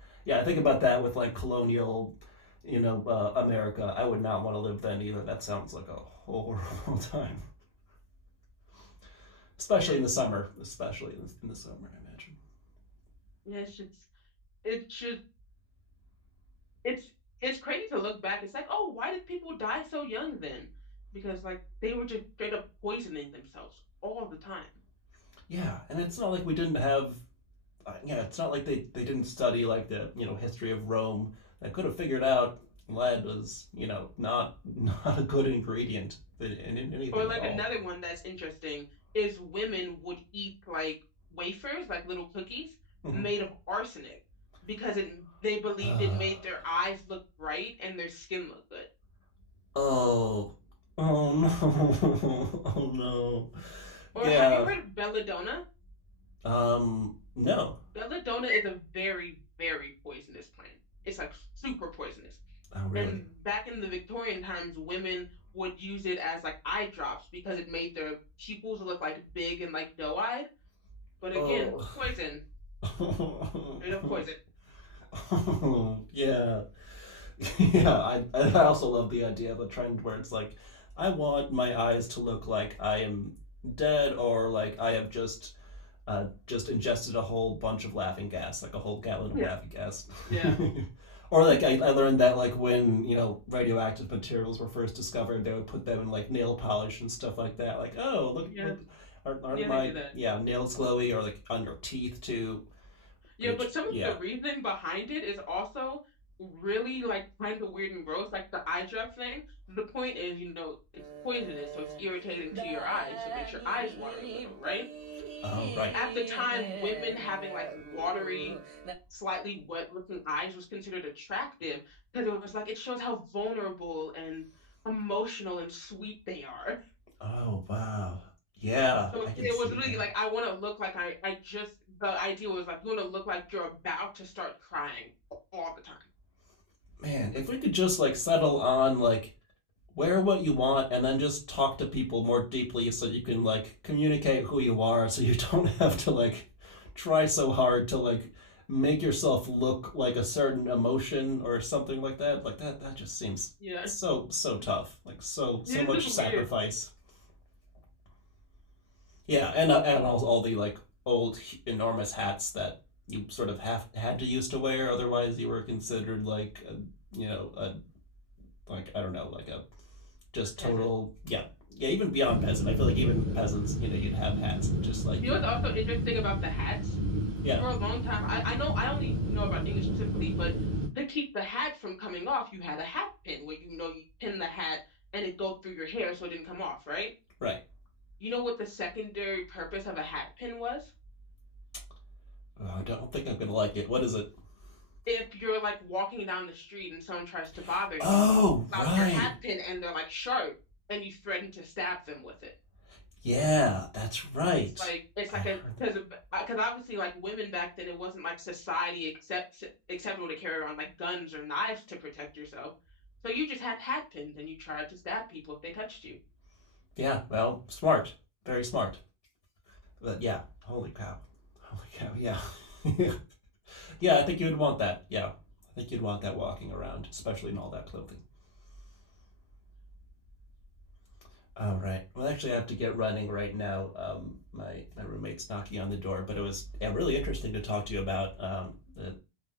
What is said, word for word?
Yeah, I think about that with like colonial, you know, uh, America. I would not want to live then either. That sounds like a horrible time. Especially in the summer. Especially in the, in the summer, I imagine. Yes, it's it should it's it's crazy to look back. It's like, oh, why did people die so young then? Because like they were just straight up poisoning themselves all the time. Yeah, and it's not like we didn't have, uh, yeah, it's not like they, they didn't study like the, you know, history of Rome. They could have figured out lead was, you know, not not a good ingredient in, in anything Or at like all. another one that's interesting is women would eat like wafers, like little cookies Mhm. made of arsenic because it they believed it Uh, made their eyes look bright and their skin look good. oh, oh no, oh no. Or have you Yeah, heard of belladonna? um, no. Belladonna is a very, very poisonous plant. It's like super poisonous. Oh, really? And back in the Victorian times, women would use it as like eye drops because it made their pupils look like big and like doe-eyed. But again, Oh. poison, straight up poison. Yeah. Yeah, I, I also love the idea of a trend where it's like, I want my eyes to look like I am dead or like I have just uh, just ingested a whole bunch of laughing gas, like a whole gallon of Yeah, laughing gas. yeah. Or like I, I learned that like when, you know, radioactive materials were first discovered, they would put them in like nail polish and stuff like that. Like, oh, look, Yeah, look, aren't, aren't yeah, they do my, that. yeah, nails glowy or like on your teeth too, Yeah, but which, some of the yeah. reasoning behind it is also really like kind of weird and gross, like the eye drop thing. The point is, you know, it's poisonous, so it's irritating to your eyes, so it makes your eyes water a little, right? Oh, right. At the time, women having like watery, slightly wet looking eyes was considered attractive because it was like it shows how vulnerable and emotional and sweet they are. Oh, wow. Yeah, So it, I can it was see really that. like I want to look like I I just the idea was like you want to look like you're about to start crying all the time. Man, if we could just like settle on like wear what you want and then just talk to people more deeply so you can like communicate who you are so you don't have to like try so hard to like make yourself look like a certain emotion or something like that. Like that that just seems Yeah, so so tough. Like so so it's just much weird. sacrifice. Yeah, and uh, and all, all the like old enormous hats that you sort of have had to used to wear, otherwise you were considered like a, you know a like I don't know like a just Peasant. total yeah yeah even beyond peasant. I feel like even peasants, you know, you'd have hats that just like You know what's also interesting about the hats? yeah. For a long time, I, I know I only know about English specifically, but to keep the hat from coming off, you had a hat pin where you know you pin the hat and it go through your hair so it didn't come off, right? Right. You know what the secondary purpose of a hat pin was? Oh, I don't think I'm gonna like it. What is it? If you're like walking down the street and someone tries to bother you, you Oh, pull out your hat right. pin and they're like sharp and you threaten to stab them with it. Yeah, that's It's right. like it's I like a heard that. because because obviously like women back then it wasn't like society accepts acceptable to carry around like guns or knives to protect yourself. So you just had hat pins and you tried to stab people if they touched you. Yeah, well, smart, very smart. But yeah, holy cow, holy cow, yeah. Yeah, I think you would want that. Yeah, I think you'd want that walking around, especially in all that clothing. All right. Well, actually, I have to get running right now. Um, my my roommate's knocking on the door, but it was, yeah, really interesting to talk to you about um, the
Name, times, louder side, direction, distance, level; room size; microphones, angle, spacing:
voice 1, 0.3-2.1 2.6-7.4 8.7-8.9 9.2-9.3 9.7-12.2 25.5-27.2 27.9-31.3 31.6-32.5 32.9-36.1 36.4-37.6 43.0-43.2 45.8-46.3 49.7-50.5 51.0-54.7 56.4-57.7 62.7-63.2 71.3-71.9 72.8-74.2 74.9-83.3 83.6-85.5 86.1-98.7 99.2-102.6 103.4-103.5 103.9-104.1 115.4-115.9 127.2-128.3 128.6-129.8 137.0-139.3 139.9-153.5 153.9-156.8 159.3-160.7 161.1-162.7 163.1-167.8 168.7-169.6 170.3-175.4 177.4-177.6 187.4-187.6 192.6-194.3 197.6-197.7 198.0-199.3 203.2-204.9 205.3-205.6 217.0-218.1 218.5-219.0 220.0-221.2 221.6-223.2 223.7-225.3 225.9-228.1 231.6-239.2, left 3 dB, 65° left, 1.0 m, -29 dB
voice 2, 13.5-13.9 14.6-15.2 16.8-17.1 17.4-20.7 21.2-23.7 24.0-24.7 37.1-38.8 39.1-40.9 41.3-42.7 43.1-44.2 44.6-48.8 54.1-55.6 58.0-59.3 59.6-60.7 61.1-62.4 62.9-65.2 65.5-67.2 67.4-70.5 71.2-72.4 73.8-74.3 89.2-89.5 90.2-90.6 91.5-91.6 98.4-98.7 99.5-100.1 103.4-106.0 106.4-109.4 109.7-110.7 111.2-114.8 115.9-118.5 119.1-124.4 124.8-126.8 129.1-135.1 135.5-135.9 137.3-137.4 153.6-153.9 155.7-156.4 170.6-170.8 175.2-177.0 177.6-180.5 180.9-184.8 185.1-187.1 188.2-190.9 195.1-198.3 198.7-200.5 200.9-202.5 204.8-209.7 210.0-212.7 213.2-216.2, left 3 dB, 45° left, 0.8 m, -35 dB
sound 1, 111.0-118.9, right 7 dB, 75° right, 0.8 m, -41 dB
sound 2, 172.3-180.9, equal, 45° right, 0.8 m, -30 dB
2.3 x 2.1 x 3.4 m
omnidirectional pair, 1.1 m